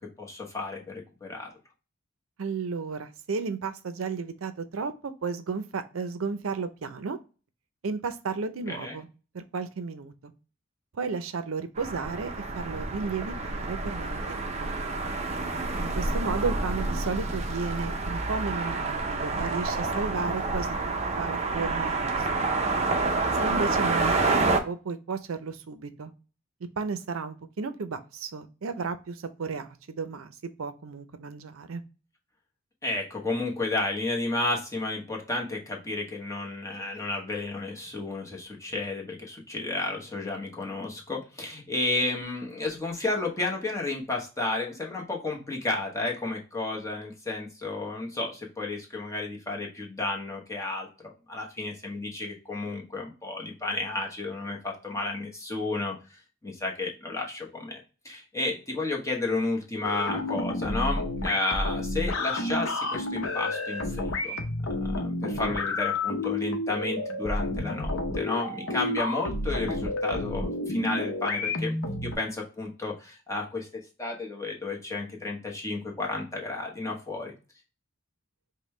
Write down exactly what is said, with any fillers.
che posso fare per recuperarlo? Allora, se l'impasto ha già lievitato troppo, puoi sgonfa- eh, sgonfiarlo piano e impastarlo di Okay, nuovo per qualche minuto. Poi lasciarlo riposare e farlo rilievitare per venti minuti. In questo modo il pane di solito viene un po' meno morbido e riesce a salvare quasi tutta la forma giusta. Se invece non hai tempo, puoi cuocerlo subito. Il pane sarà un pochino più basso e avrà più sapore acido, ma si può comunque mangiare. ecco comunque dai, in linea di massima l'importante è capire che non eh, non avveleno nessuno se succede, perché succederà, lo so già, mi conosco. Ehm, sgonfiarlo piano piano e reimpastare, mi sembra un po' complicata eh, come cosa, nel senso, non so se poi riesco magari di fare più danno che altro. Alla fine se mi dici che comunque un po' di pane acido non hai fatto male a nessuno, mi sa che lo lascio com'è. E ti voglio chiedere un'ultima cosa, no, ehm, se lasciassi questo impasto in frigo, uhm, per farlo lievitare appunto lentamente durante la notte, no, mi cambia molto il risultato finale del pane? Perché io penso appunto a quest'estate dove dove c'è anche trentacinque, quaranta gradi, no, fuori.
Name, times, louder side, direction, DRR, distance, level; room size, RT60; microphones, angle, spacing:
voice 1, 0.2-1.5 8.7-8.9 23.4-23.6 32.8-56.0 56.4-64.4 64.8-71.7 72.0-77.3, left 2 dB, 15° left, -1 dB, 0.9 m, -32 dB
voice 2, 2.4-7.2 7.8-9.1 9.3-10.3 10.9-14.7 15.8-20.8 21.2-22.5 23.4-26.1 26.8-31.8, right 4 dB, 80° right, 10 dB, 0.5 m, -33 dB
sound 1, 11.8-24.6, right 3 dB, 30° right, 0.5 m, -28 dB
sound 2, 59.8-72.1, left 2 dB, 70° left, 0.7 m, -30 dB
5.2 x 2.2 x 3.1 m, 0.33 s
head